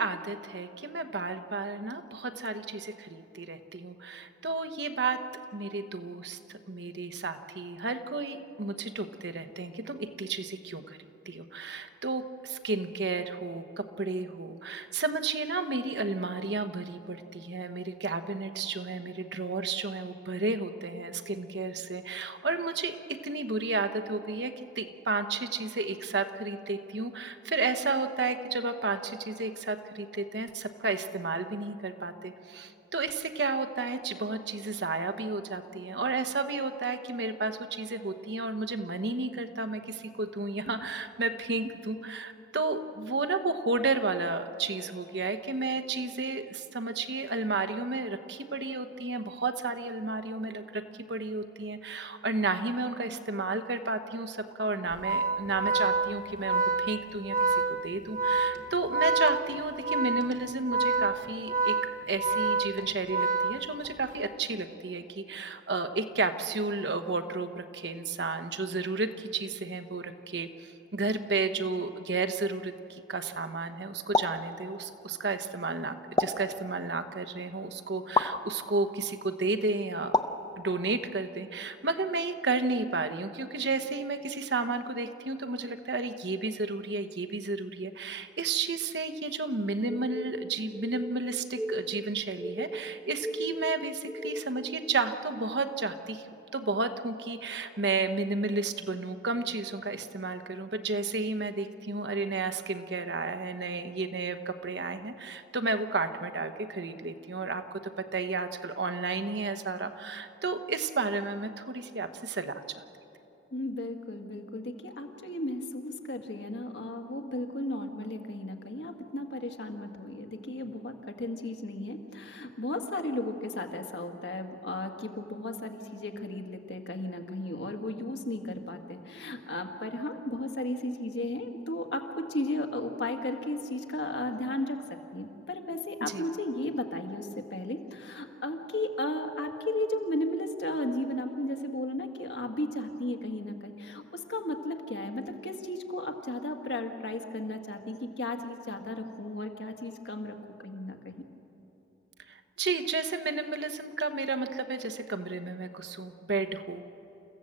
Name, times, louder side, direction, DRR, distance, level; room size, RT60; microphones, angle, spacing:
voice 1, 0.0-5.2 5.5-11.0 11.3-50.8 51.1-61.8 62.1-80.1 80.6-96.3 96.5-112.8 136.0-136.2 152.3-156.9, right 3 dB, 80° right, 9 dB, 1.1 m, -32 dB
Organ, 54.9-64.1, right 4 dB, 45° right, 1.4 m, -28 dB
sound 1, 74.1-74.4 76.2-76.5 78.2-78.4 80.1-80.4, left 2 dB, 20° left, 0.7 m, -26 dB
sound 2, 89.9-94.7, equal, ahead, 1.1 m, -37 dB
voice 2, 113.5-134.8 135.1-144.0 144.3-150.4 150.6-151.2, left 1 dB, 75° left, 5 dB, 1.8 m, -35 dB
29.0 x 15.0 x 7.7 m, 3.0 s
head